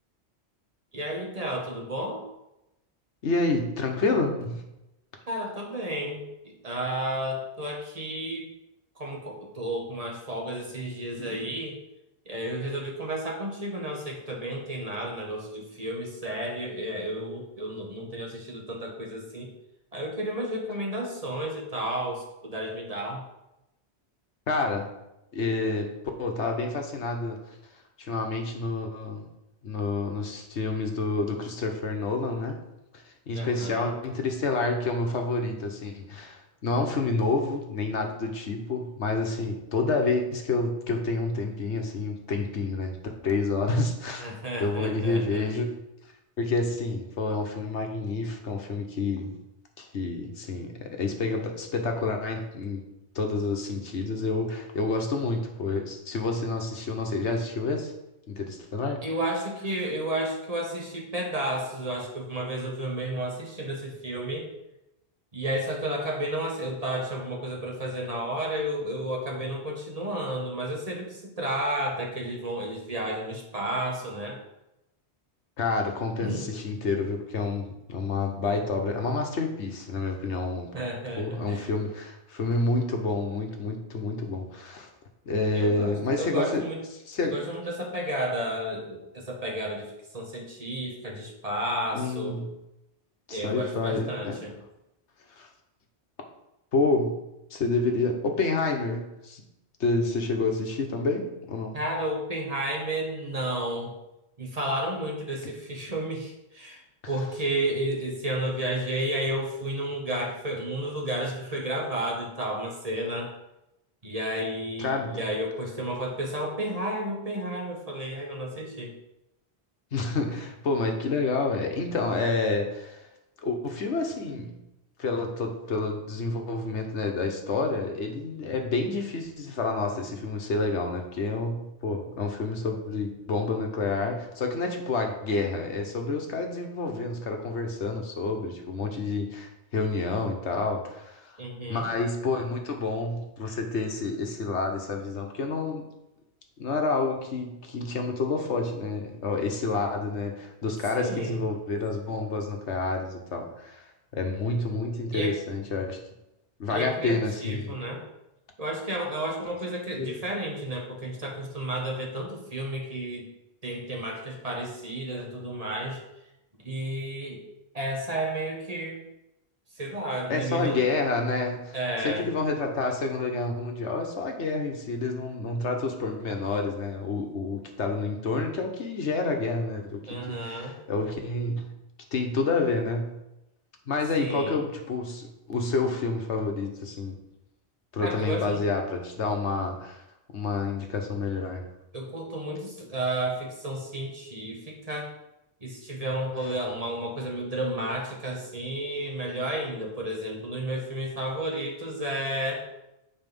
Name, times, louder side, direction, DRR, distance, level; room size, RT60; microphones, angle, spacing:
voice 1, 0.9-2.2 5.3-8.5 9.0-11.8 12.2-19.5 19.9-23.2 33.3-33.9 44.2-45.5 59.0-64.5 65.3-74.4 76.2-76.5 80.7-81.7 85.5-86.8 87.2-92.4 93.3-94.5 101.7-103.9 104.4-106.8 107.1-113.3 114.0-118.9 141.4-141.9 150.9-151.4 155.1-155.4 156.7-158.0 158.6-163.3 163.6-166.0 166.6-167.4 167.7-169.0 169.7-170.9 171.7-172.3 180.1-180.8 184.2-184.6 188.0-188.6 191.9-195.1 195.6-202.6, right 1 dB, 35° right, 0 dB, 1.3 m, -32 dB
voice 2, 3.2-4.6 24.5-24.9 25.3-25.9 26.2-27.4 28.0-29.2 29.6-32.6 33.3-42.9 43.2-44.3 44.6-45.7 46.4-49.3 49.8-52.8 53.1-57.9 58.3-59.0 75.6-80.7 81.2-84.9 85.3-86.6 87.1-87.3 91.9-92.5 93.3-94.4 95.3-95.5 96.7-97.2 97.5-99.4 99.8-101.8 114.8-115.2 119.9-123.0 123.4-124.6 125.0-141.3 141.7-145.9 146.6-153.8 154.1-156.0 156.6-157.7 160.0-160.2 170.3-171.8 172.0-181.7 182.1-183.1 183.9-187.2 187.9-190.0 190.3-191.6, left 3 dB, 85° left, 3 dB, 1.4 m, -29 dB
8.0 x 4.3 x 5.3 m, 0.90 s
omnidirectional pair, 1.1 m